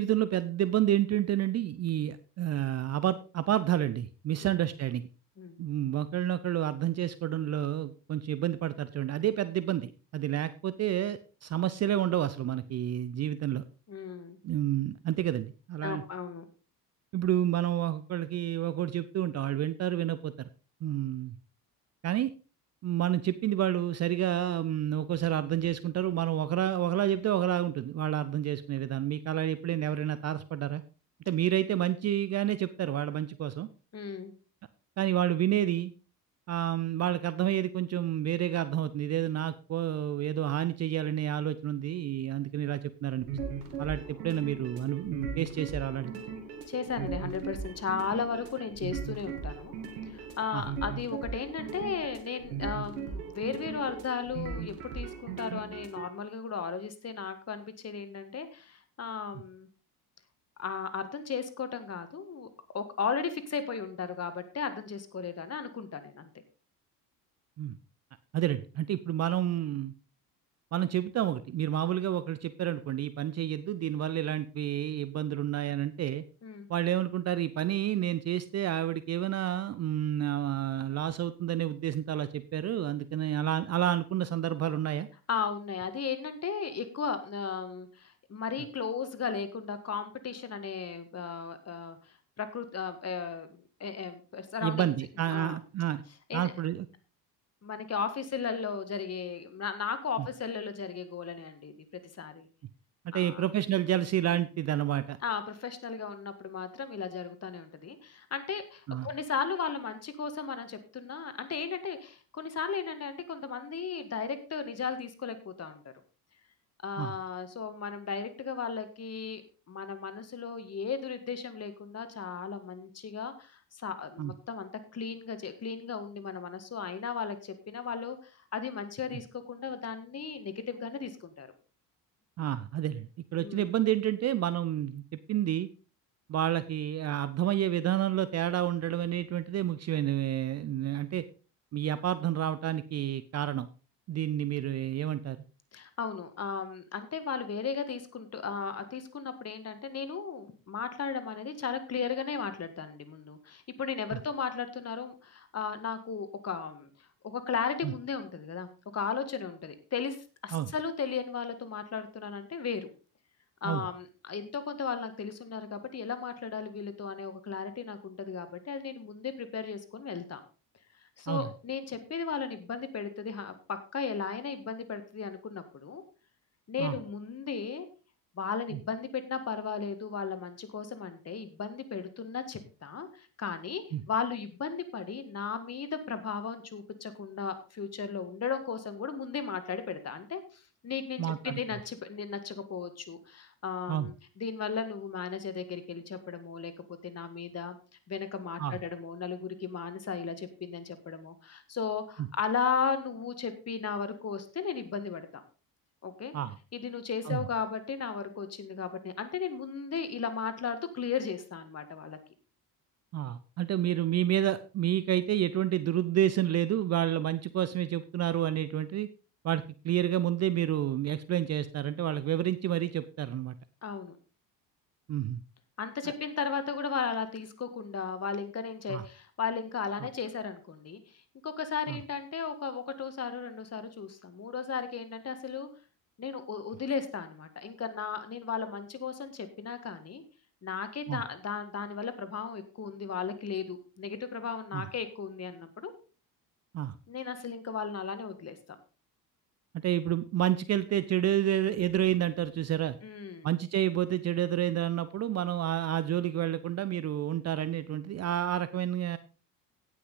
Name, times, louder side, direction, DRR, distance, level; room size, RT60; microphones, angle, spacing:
voice 1, 0.0-5.1 5.6-13.6 14.4-16.0 17.1-20.3 20.8-21.3 22.0-22.3 22.8-30.8 31.3-33.7 35.0-35.9 36.5-43.3 43.8-46.1 50.5-50.6 67.6-67.8 68.3-69.9 70.7-76.2 76.7-85.1 94.6-96.0 96.3-96.9 100.2-100.3 103.0-105.2 108.9-109.1 117.0-117.1 124.2-124.3 129.1-129.2 132.4-135.0 135.3-135.7 136.3-141.2 141.7-143.7 144.1-145.4 154.1-154.2 157.8-157.9 160.5-160.7 163.6-163.8 171.3-171.5 176.8-177.0 178.7-178.8 183.9-184.0 191.2-191.6 193.9-194.1 198.6-198.8 202.2-202.3 206.3-206.6 207.3-207.4 213.1-219.1 219.4-223.5 225.1-225.4 228.9-229.0 231.9-232.0 241.1-241.2 244.7-244.9 246.7-246.9 249.8-253.0 253.4-259.2, right 12 dB, 35° right, 15 dB, 0.6 m, -29 dB
voice 2, 13.9-14.4 15.8-16.5 33.9-34.3 46.7-49.7 50.1-59.7 60.6-62.5 62.7-66.3 76.4-76.7 85.3-92.0 92.4-94.9 95.3-95.6 96.3-96.5 97.6-101.7 102.2-102.5 103.1-103.4 105.2-115.8 116.8-119.4 119.7-131.5 133.4-133.7 145.7-156.9 157.2-158.7 158.9-160.2 160.4-162.9 163.6-170.4 171.2-176.0 176.7-177.9 178.4-190.4 190.8-196.7 197.0-197.8 198.1-205.4 206.0-206.3 206.7-212.2 223.8-224.2 225.8-231.0 231.4-235.7 236.2-240.2 240.6-245.9 247.1-248.6 253.0-253.5, left 6 dB, 30° left, 10 dB, 1.7 m, -35 dB
sound 1, 43.2-56.1, right 6 dB, 70° right, 2.5 m, -38 dB
17.0 x 6.2 x 3.8 m, 0.34 s
figure-of-eight pair, 55°, 48 cm